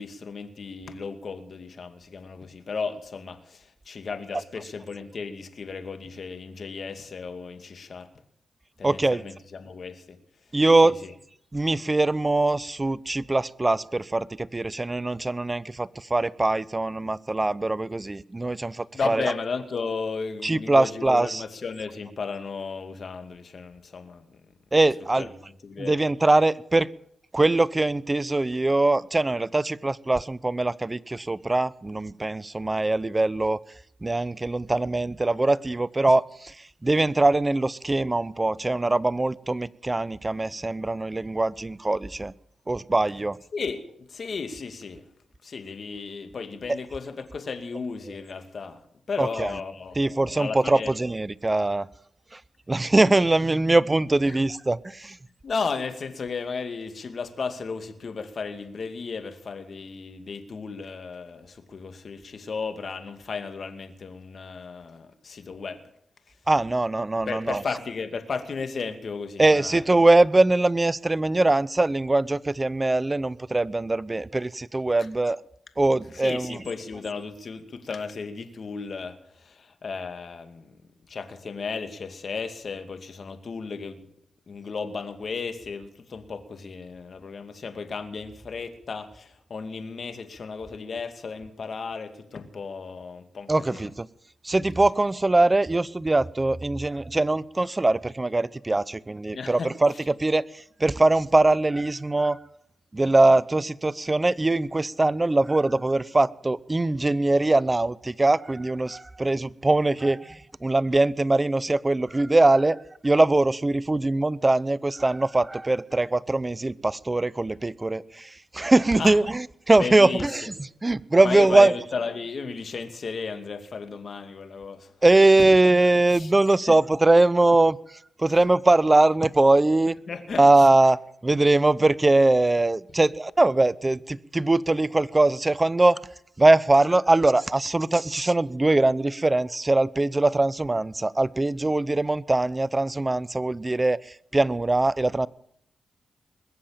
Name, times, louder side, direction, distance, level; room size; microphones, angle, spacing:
voice 1, 0.0-8.1 8.8-10.2 10.8-11.1 18.9-24.4 25.2-25.3 25.6-26.0 43.5-43.8 44.1-45.0 45.4-48.8 49.1-50.9 54.2-54.4 55.4-65.8 67.3-69.9 75.0-75.1 76.1-80.8 81.1-84.0 84.5-93.9 99.3-100.1 119.0-119.2 119.8-120.5 121.2-124.9 125.4-125.5 126.1-126.8 128.3-128.4 130.1-130.9, left 5 dB, 60° left, 2.2 m, -34 dB
voice 2, 8.8-9.2 10.5-11.0 11.5-19.2 20.4-21.4 24.7-25.3 25.8-26.9 27.3-33.6 34.0-36.2 36.8-42.3 42.7-43.4 49.2-49.5 50.0-51.9 52.7-55.1 66.5-67.6 69.4-75.4 75.8-76.6 93.5-94.1 94.4-100.4 100.8-102.4 102.9-112.8 113.0-118.0 118.5-120.5 120.8-121.7 125.0-127.8 128.2-129.9 130.4-131.0 131.2-136.0 136.4-144.0 144.3-145.3, right 2 dB, 25° right, 0.7 m, -22 dB
21.5 x 7.6 x 8.9 m
supercardioid pair, 50°, 0 cm